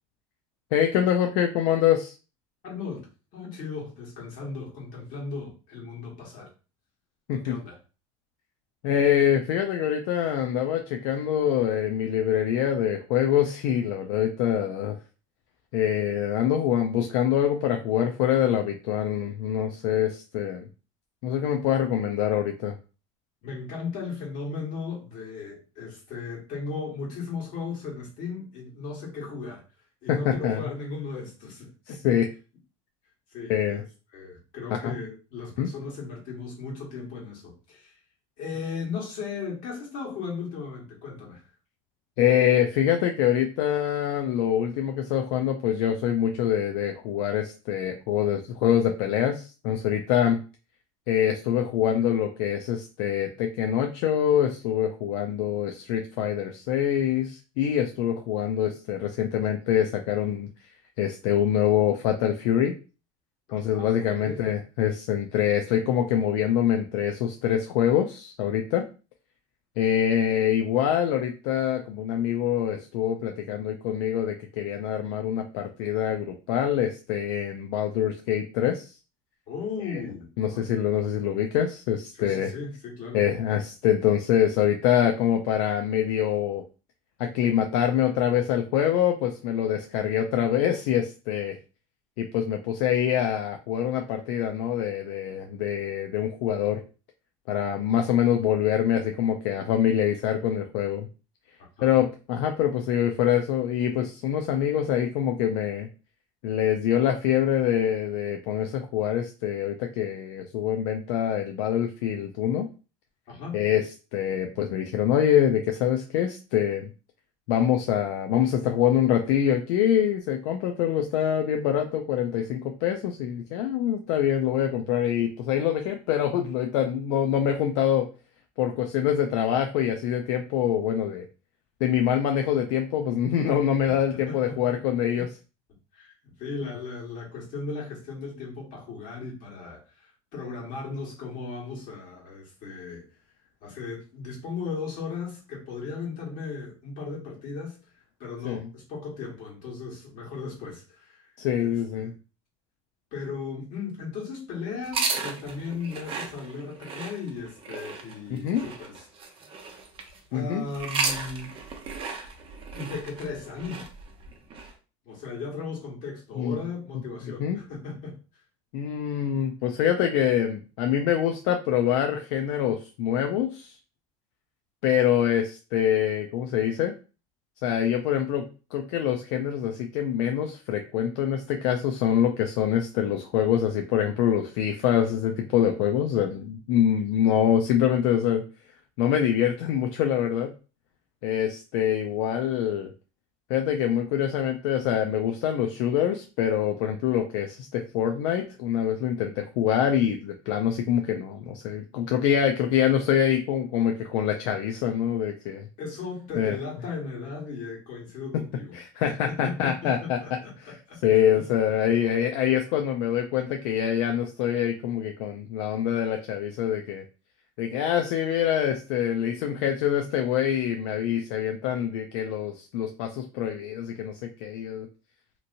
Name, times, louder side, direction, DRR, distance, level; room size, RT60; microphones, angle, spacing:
voice 1, 0.7-2.1 7.3-7.6 8.8-15.0 15.7-20.7 21.2-22.8 30.1-30.6 31.9-32.3 33.5-33.8 34.7-35.0 35.6-35.7 42.2-50.4 51.1-60.5 61.0-62.8 63.5-68.8 69.8-78.9 79.8-80.0 80.4-82.5 83.1-86.6 87.2-91.6 92.2-96.8 97.5-101.1 101.8-105.9 106.4-112.7 113.5-116.9 117.5-128.1 128.6-131.2 131.8-135.3 148.4-148.7 151.4-152.1 158.3-158.6 160.3-160.6 166.4-166.6 167.2-167.6 168.7-173.8 174.8-176.9 177.6-188.4 189.0-190.5 191.2-192.9 193.5-205.7 206.3-206.6 208.3-208.4 208.7-210.2 210.6-210.7 211.0-217.0 217.6-224.9, left 10 dB, 80° left, 5 dB, 0.4 m, -25 dB
voice 2, 2.6-6.5 7.3-7.8 23.4-29.6 30.0-32.2 33.3-33.8 34.1-38.0 38.4-41.4 63.5-64.5 79.5-80.6 82.2-83.2 101.8-102.0 113.3-113.6 133.8-133.9 134.3-134.5 135.9-143.0 143.6-152.1 153.1-159.0 159.3-159.4 160.3-161.5 162.7-163.9 165.0-168.1 205.8-208.8 209.0-211.0 211.3-211.4, left 5 dB, 55° left, -3 dB, 1.5 m, -36 dB
sound 1, 154.8-160.2 160.7-164.7, right 4 dB, 35° right, 0.7 m, -34 dB
2.9 x 2.7 x 2.5 m, 0.33 s
supercardioid pair, 125°, 16 cm